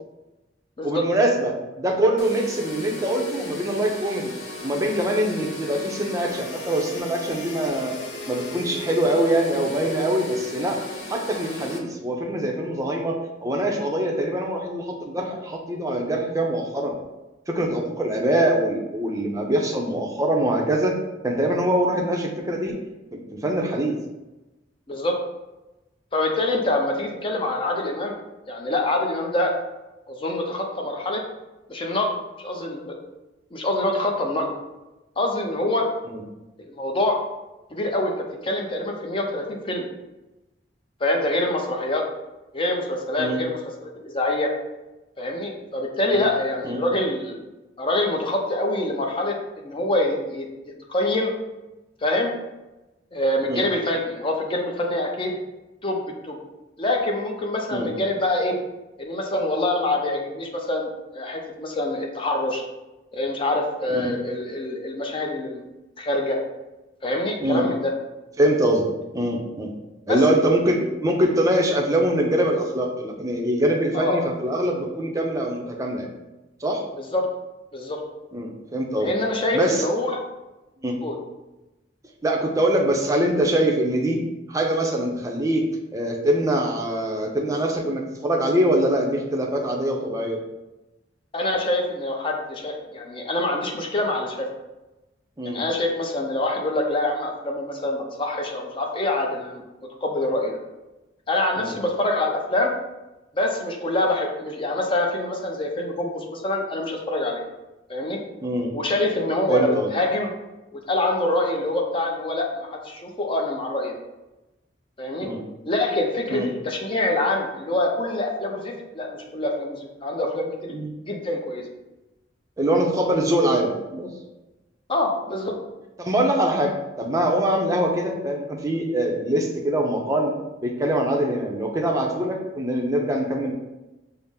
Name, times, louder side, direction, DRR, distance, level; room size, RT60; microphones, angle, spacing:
voice 1, 0.8-4.3 4.6-8.0 8.3-10.8 11.1-16.9 17.5-21.0 21.2-22.7 23.1-24.0 36.0-36.2 43.2-43.4 46.1-46.2 46.6-46.8 53.5-53.7 57.7-57.9 63.9-64.2 67.4-67.6 68.4-68.8 69.1-69.7 70.1-76.1 76.6-76.8 78.3-79.1 79.5-79.9 80.8-81.0 82.2-84.2 84.5-85.6 85.9-90.4 95.4-95.6 101.5-101.7 108.4-108.7 109.5-109.9 115.2-115.4 116.3-116.5 120.7-120.9 122.6-124.1 126.0-130.3 130.6-133.5, right 1 dB, 20° right, 0 dB, 0.5 m, -23 dB
sound 1, 2.2-11.8, left 2 dB, 85° left, 0.6 m, -36 dB
voice 2, 26.1-28.2 28.5-29.5 30.1-31.2 31.7-32.1 32.4-33.0 33.5-34.5 35.2-35.9 36.7-37.2 37.7-39.9 41.0-42.0 42.5-44.5 45.2-47.4 47.8-50.5 50.9-51.3 52.0-52.3 53.1-55.3 55.8-56.4 56.8-58.5 59.0-62.6 63.1-65.6 66.0-66.4 67.0-67.9 70.1-70.2 73.9-74.2 77.0-77.3 77.7-78.0 79.0-80.2 81.0-81.1 91.3-94.5 95.4-99.6 100.0-100.6 101.3-102.7 103.3-107.4 107.9-108.2 108.7-110.3 110.7-113.9 115.0-115.3 115.7-120.8 121.0-121.6 124.9-125.5, left 1 dB, 30° left, 1 dB, 0.6 m, -25 dB
5.6 x 2.0 x 3.5 m, 1.0 s
head